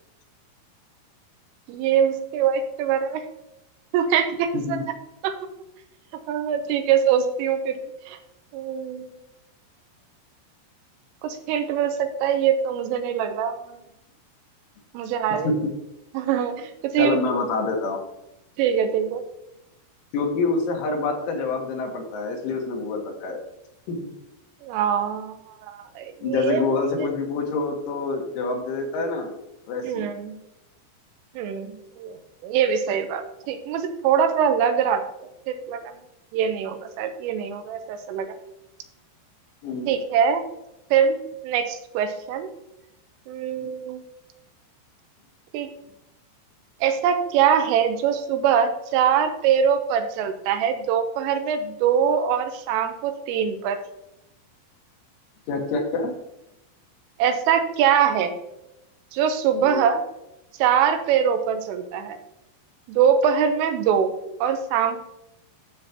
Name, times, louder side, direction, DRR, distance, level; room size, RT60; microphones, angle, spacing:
voice 1, 1.7-3.2 3.9-4.8 5.2-5.3 6.3-8.2 8.5-9.2 11.2-13.8 15.0-15.5 16.2-17.2 18.6-19.2 24.6-27.1 29.8-30.4 31.4-32.2 32.4-35.0 35.5-35.8 36.3-38.3 39.9-40.4 40.9-41.2 41.4-42.5 43.3-44.0 45.5-45.7 46.8-53.8 57.2-58.3 59.1-60.0 60.6-62.2 62.9-64.1 64.4-65.0, right 8 dB, 85° right, 8 dB, 3.4 m, -23 dB
voice 2, 4.5-4.8 15.4-15.6 17.0-18.0 20.1-23.5 23.9-24.2 26.2-29.3 29.7-30.0 39.6-40.0 55.5-56.1 59.6-59.8, left 3 dB, 75° left, 1 dB, 3.9 m, -26 dB
12.5 x 7.6 x 2.9 m, 0.86 s
omnidirectional pair, 5.7 m